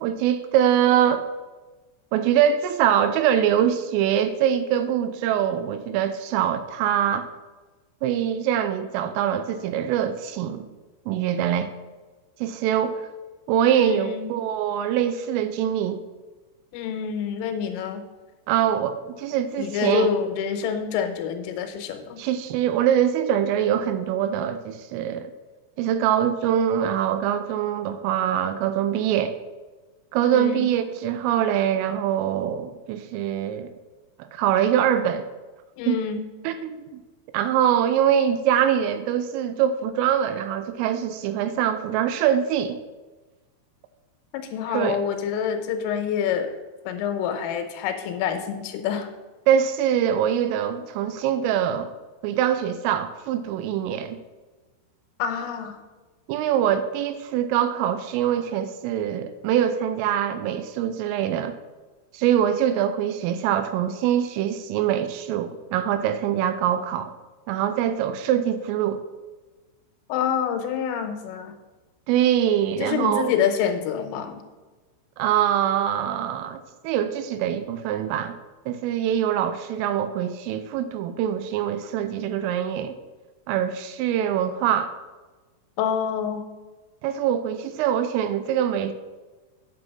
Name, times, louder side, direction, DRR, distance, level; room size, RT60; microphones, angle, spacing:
voice 1, 0.0-1.3 2.1-7.3 8.0-10.7 11.1-11.7 12.4-13.1 13.5-16.0 18.5-20.1 22.2-25.3 25.8-29.4 30.1-33.7 34.2-35.3 35.9-36.0 36.5-37.0 37.3-42.8 44.7-45.0 49.5-51.9 52.2-54.2 56.3-61.6 62.1-67.1 67.5-69.0 72.1-73.3 75.2-78.4 78.7-83.0 83.5-84.9 87.0-88.9, right 10 dB, 85° right, 10 dB, 3.2 m, -23 dB
voice 2, 13.7-14.3 16.7-18.0 19.6-22.2 30.3-30.7 35.8-36.3 44.3-46.5 46.9-49.1 55.2-55.8 70.1-71.6 72.8-74.4 85.8-86.4, left 8 dB, 85° left, 6 dB, 3.5 m, -27 dB
8.5 x 6.5 x 5.4 m, 1.2 s
omnidirectional pair, 5.8 m